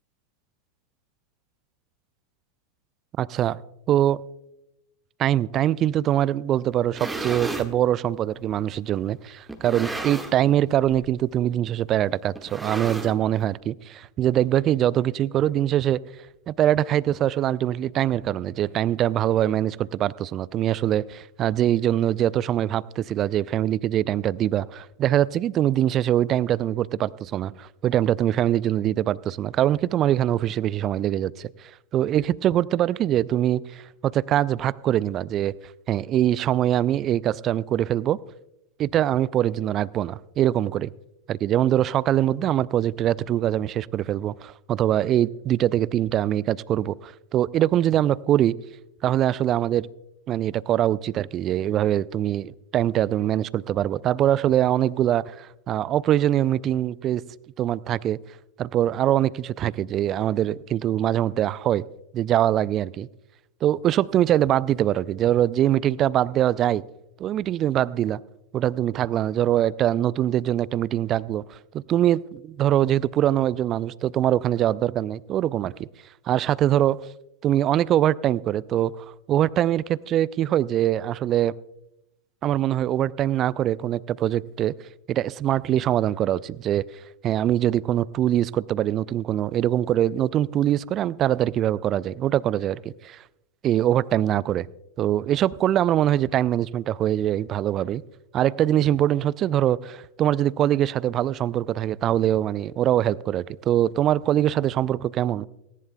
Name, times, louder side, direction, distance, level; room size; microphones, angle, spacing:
voice 1, 3.2-3.6 3.9-4.2 5.2-16.0 16.5-31.5 31.9-35.5 35.9-38.2 38.8-40.9 41.3-48.5 49.0-49.9 50.3-57.2 57.6-58.2 58.6-61.8 62.1-63.1 63.6-66.8 67.2-68.2 68.5-75.9 76.3-77.0 77.4-81.5 82.4-84.7 85.1-86.8 87.2-93.2 93.6-94.7 95.0-98.0 98.3-105.4, right 12 dB, 30° right, 0.3 m, -23 dB
sound 1, 6.7-7.7 8.5-8.6 9.5-10.5 10.8-11.1 11.4-11.5 12.3-13.4, right 2 dB, 5° right, 1.6 m, -33 dB
18.5 x 18.0 x 2.2 m
figure-of-eight pair, 90°, 0 cm